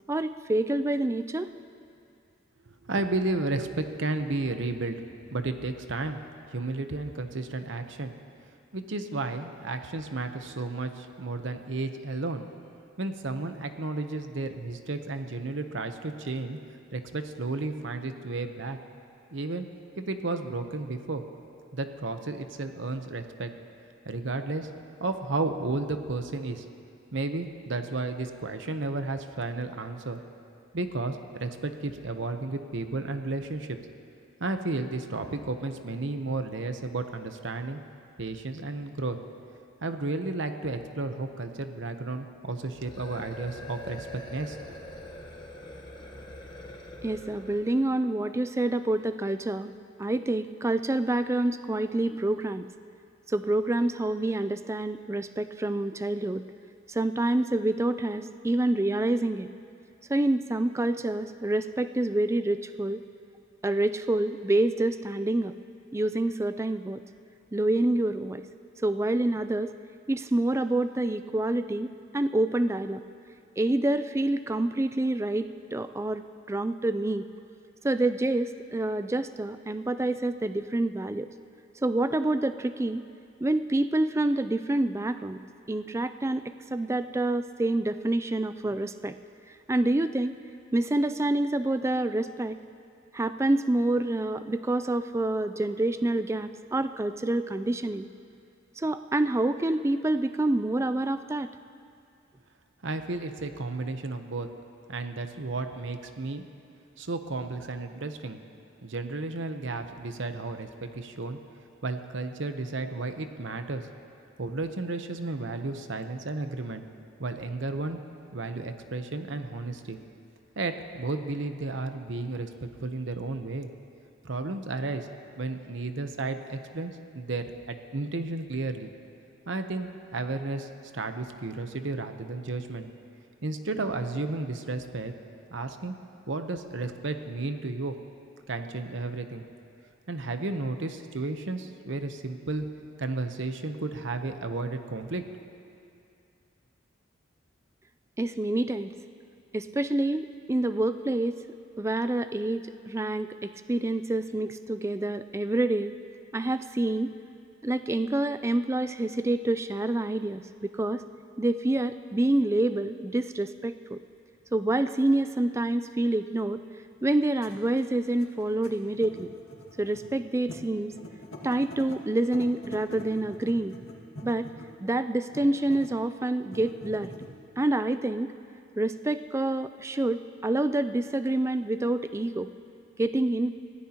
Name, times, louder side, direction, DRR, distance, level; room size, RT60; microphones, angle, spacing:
voice 1, 0.1-1.5 47.0-52.7 53.3-56.4 56.9-59.5 60.1-63.0 63.6-65.5 65.9-67.0 67.5-68.4 68.8-69.7 70.1-73.0 73.6-77.3 77.8-81.3 81.8-83.1 83.4-85.4 85.7-86.4 86.7-89.1 89.7-90.3 90.7-92.6 93.1-98.1 98.8-101.5 148.2-148.9 149.5-151.4 151.8-156.0 156.3-157.1 157.6-161.0 161.4-164.0 164.5-166.6 167.0-169.3 169.8-171.0 171.4-173.7 174.2-174.5 174.8-177.1 177.6-178.3 178.8-182.5 183.0-183.5, right 2 dB, 15° right, 11 dB, 0.3 m, -27 dB
voice 2, 2.7-5.0 5.3-6.2 6.5-8.1 8.7-12.4 13.0-16.6 16.9-18.8 19.3-19.7 20.0-21.2 21.7-23.5 24.1-24.7 25.0-26.6 27.1-30.2 30.7-33.8 34.4-37.8 38.2-39.2 39.8-44.6 102.8-104.5 104.9-106.4 107.0-108.4 108.8-111.4 111.8-113.8 114.4-116.8 117.2-118.0 118.3-120.0 120.6-123.7 124.2-125.1 125.4-128.9 129.5-130.7 130.9-132.9 133.4-135.1 135.5-135.9 136.3-137.9 138.5-139.4 140.1-142.6 143.0-145.2, right 3 dB, 70° right, 8 dB, 0.8 m, -33 dB
sound 1, 42.7-47.7, left 1 dB, 20° left, 1.1 m, -43 dB
sound 2, 164.5-164.6 165.6-165.7 167.0-167.1 167.4-170.2 170.5-170.6 170.9-172.0 172.3-174.8 175.3-176.0 176.4-177.3, left 1 dB, 90° left, 2.0 m, -45 dB
24.0 x 15.5 x 2.9 m, 2.5 s
head